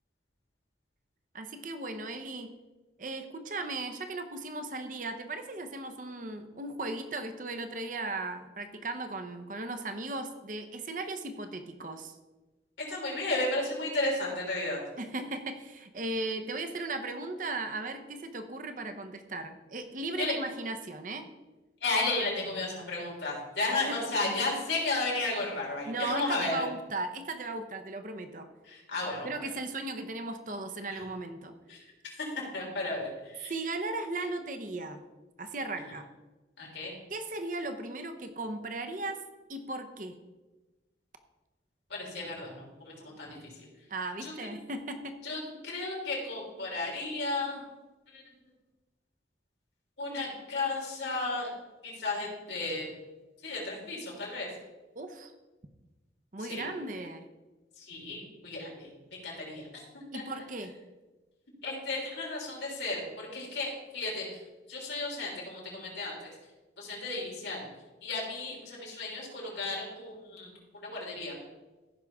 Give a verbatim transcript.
Así que bueno, Eli, eh, escúchame, ya que nos pusimos al día, ¿te parece si hacemos un, un jueguito que estuve el otro día practicando con, con unos amigos de escenarios hipotéticos? Está muy bien, me parece muy interesante en realidad. Eh, te voy a hacer una pregunta a ver qué se te ocurre para contestar. Eh, libre Yo de le, imaginación, ¿eh? a él yo le tengo miedo a esas preguntas. Ya no, o sea, ya sé que va a venir algo raro ahí, pero No, vamos esta a te va a ver. gustar, esta te va a gustar, te lo prometo. Ah, Creo que es bueno. el sueño que tenemos todos en algún momento. Para ver. Si ganaras la lotería, así arranca, Ok. ¿qué sería lo primero que comprarías y por qué? Bueno, sí, es verdad, no comenzamos tan difícil. Ah, Yo, ¿viste? yo creo que compraría una casa, quizás de, de- sí, de tres pisos, tal vez. Uf, muy Sí, grande. sí, muy grande. Me encantaría. ¿Y por qué? Este, tiene una razón de ser, porque es que, fíjate, yo soy docente, como te comenté antes, docente de inicial, y a mí, o sea, mi sueño es colocar un- una guardería.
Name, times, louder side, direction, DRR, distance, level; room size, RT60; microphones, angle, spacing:
voice 1, 1.3-2.5 3.0-12.2 15.0-21.3 23.9-24.0 25.8-28.5 29.2-31.6 33.5-35.0 35.4-36.1 37.1-39.2 39.5-40.2 43.9-45.2 55.0-55.3 56.3-57.2 60.1-60.8, right 2 dB, 45° right, 7 dB, 0.8 m, -37 dB
voice 2, 12.9-14.8 20.2-20.4 21.8-26.6 28.7-29.5 30.9-31.0 31.7-31.8 32.5-33.5 36.6-37.0 41.9-42.5 42.8-43.4 44.2-44.3 45.2-47.6 48.1-48.2 50.0-51.5 51.8-53.0 53.4-54.5 56.5-56.7 57.8-59.7 59.9-60.2 61.6-64.3 64.7-66.3 66.8-67.6 68.0-70.5 70.7-71.3, left 2 dB, 80° left, -3 dB, 3.5 m, -33 dB
15.0 x 5.7 x 3.6 m, 1.2 s
head